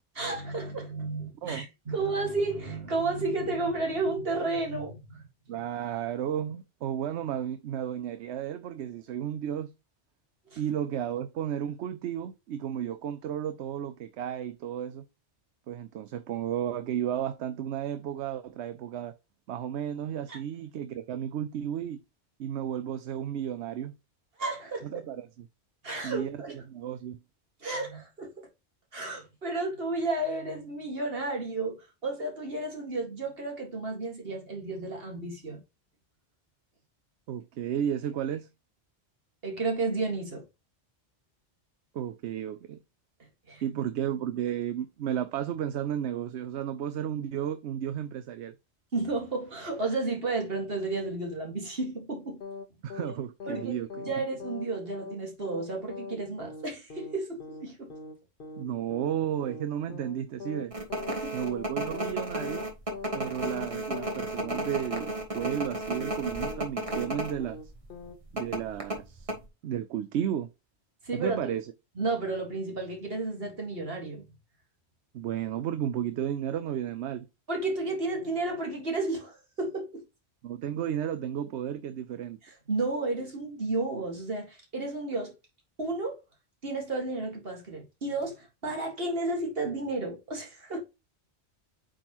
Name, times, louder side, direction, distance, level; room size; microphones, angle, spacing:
voice 1, 0.2-5.2 10.5-10.6 20.3-20.4 24.4-25.0 25.8-26.6 27.6-28.3 28.9-35.6 39.4-40.4 43.5-43.6 48.9-52.4 53.5-53.8 54.1-57.9 61.1-61.4 71.0-71.5 72.0-74.3 77.5-80.0 82.4-85.3 85.8-86.2 86.6-90.8, right 3 dB, 60° right, 2.2 m, -32 dB
voice 2, 5.5-9.7 10.6-15.0 15.7-19.1 19.5-22.0 22.4-23.9 24.8-25.5 26.0-27.2 37.3-38.5 41.9-42.8 43.6-48.5 52.8-54.1 58.6-60.8 61.3-62.7 63.1-67.6 68.3-69.3 69.6-70.5 71.1-71.7 75.1-77.3 80.4-82.4, right 10 dB, 80° right, 0.9 m, -33 dB
sound 1, 52.4-52.7 52.9-53.2 53.4-53.7 53.9-54.2 54.4-54.7 54.9-55.2 55.4-55.7 55.9-56.2 56.4-56.7 56.9-57.2 57.4-57.7 57.9-58.2 58.4-58.7 58.9-59.2 59.4-59.7 59.9-60.2 60.4-60.7 60.9-61.2 61.4-61.7 61.9-62.2 62.4-62.7 62.9-63.2 63.4-63.7 63.9-64.2 64.4-64.7 64.9-65.2 65.4-65.7 65.9-66.2 66.4-66.7 66.9-67.2 67.4-67.7 67.9-68.2, left 3 dB, 55° left, 1.1 m, -41 dB
sound 2, 60.7-67.3 67.6-67.8 68.4-69.4, right 1 dB, 30° right, 1.4 m, -33 dB
8.4 x 3.9 x 2.9 m
omnidirectional pair, 1.1 m